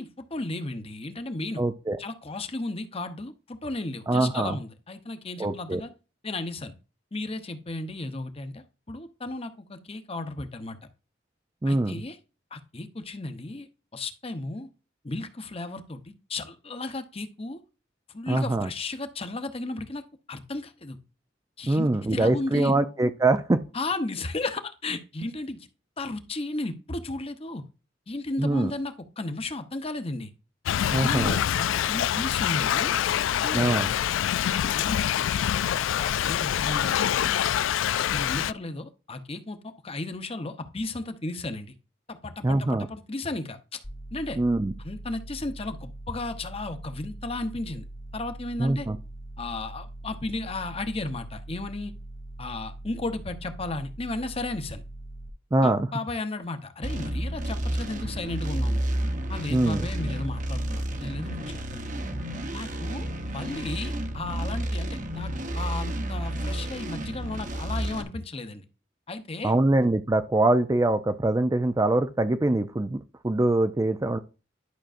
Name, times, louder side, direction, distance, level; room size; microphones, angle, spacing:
voice 1, 0.0-1.6 2.0-5.9 6.2-6.7 7.1-10.8 11.6-12.2 12.5-13.7 13.9-14.7 15.0-17.6 18.1-20.0 20.3-21.0 21.6-22.8 23.7-25.6 26.0-27.6 28.1-30.3 30.9-32.9 33.2-33.8 34.4-37.2 37.7-37.8 38.1-41.7 42.1-43.8 44.1-44.4 44.8-47.8 48.1-48.9 49.4-51.9 52.4-54.8 55.6-58.8 59.3-61.9 62.5-68.6 69.1-69.5, left 2 dB, 30° left, 0.9 m, -34 dB
voice 2, 1.6-2.0 4.1-4.6 5.4-5.8 11.6-12.0 18.3-18.7 21.7-23.6 28.4-28.7 30.9-31.4 33.5-33.9 42.4-42.9 44.4-44.7 48.6-49.0 55.5-55.9 59.5-59.9 69.4-74.2, right 2 dB, 15° right, 0.4 m, -23 dB
Thunder / Rain, 30.7-38.5, left 10 dB, 75° left, 0.3 m, -25 dB
sound 1, 43.8-55.3, right 1 dB, 50° left, 1.5 m, -42 dB
sound 2, 56.8-68.0, right 1 dB, 40° right, 1.0 m, -31 dB
11.5 x 6.0 x 2.5 m
head